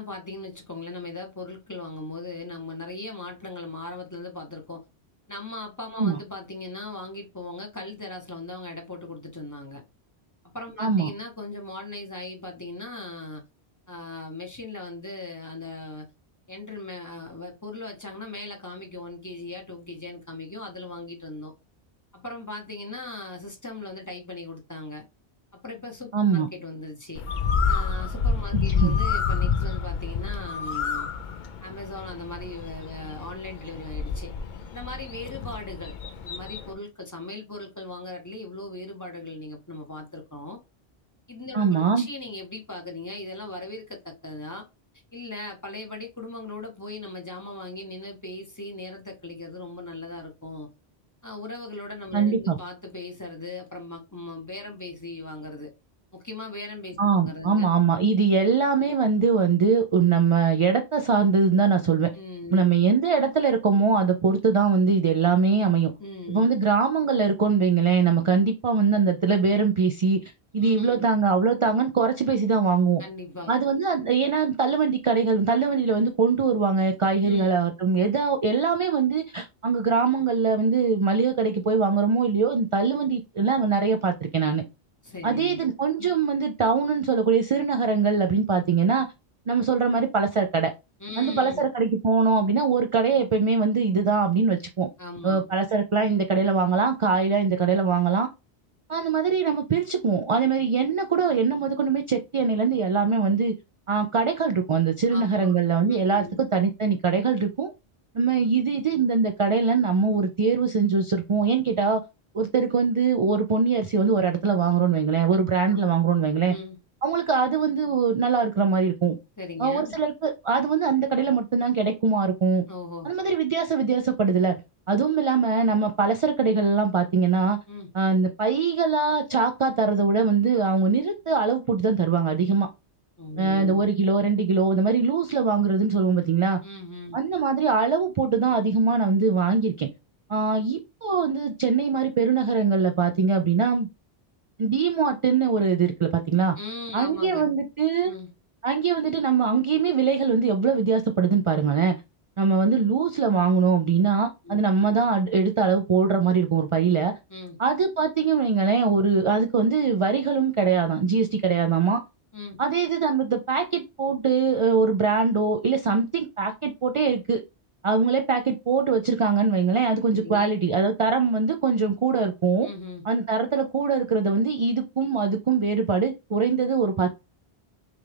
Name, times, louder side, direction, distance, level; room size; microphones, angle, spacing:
voice 1, 0.0-4.8 5.3-9.8 10.5-13.4 13.9-16.1 16.5-21.5 22.1-25.0 25.5-27.2 27.7-31.1 31.6-34.3 34.7-36.0 36.2-40.6 41.3-44.7 45.1-50.7 51.2-55.7 56.1-57.7 60.0-60.2 62.1-62.7 66.0-66.5 70.5-71.0 73.0-73.5 77.2-77.6 85.0-85.6 86.0-86.1 91.0-91.7 95.0-95.5 105.1-106.4 115.7-115.8 116.5-116.8 119.4-120.0 122.7-123.1 127.7-127.9 133.2-133.8 136.6-137.2 146.6-147.5 148.1-148.3 154.4-154.6 157.3-157.6 162.3-162.6 170.1-170.5 172.6-173.0, left 2 dB, 20° left, 0.8 m, -38 dB
voice 2, 10.8-11.1 26.1-26.5 28.8-29.0 41.5-42.1 52.1-52.6 57.0-62.1 62.5-65.9 66.3-73.0 73.5-84.6 85.2-89.1 89.5-90.7 91.2-94.9 95.2-98.3 98.9-103.5 103.9-107.7 108.1-112.0 112.3-116.5 117.0-119.1 119.6-122.6 123.0-124.6 124.9-127.6 127.9-132.7 133.4-136.6 137.1-139.9 140.3-143.9 144.6-146.6 146.9-148.1 148.6-152.0 152.4-157.1 157.6-162.0 162.6-167.4 167.8-172.7 173.1-177.1, right 5 dB, 55° right, 0.3 m, -22 dB
Bird, 27.2-36.7, left 5 dB, 55° left, 0.6 m, -28 dB
5.8 x 2.4 x 3.3 m
omnidirectional pair, 1.1 m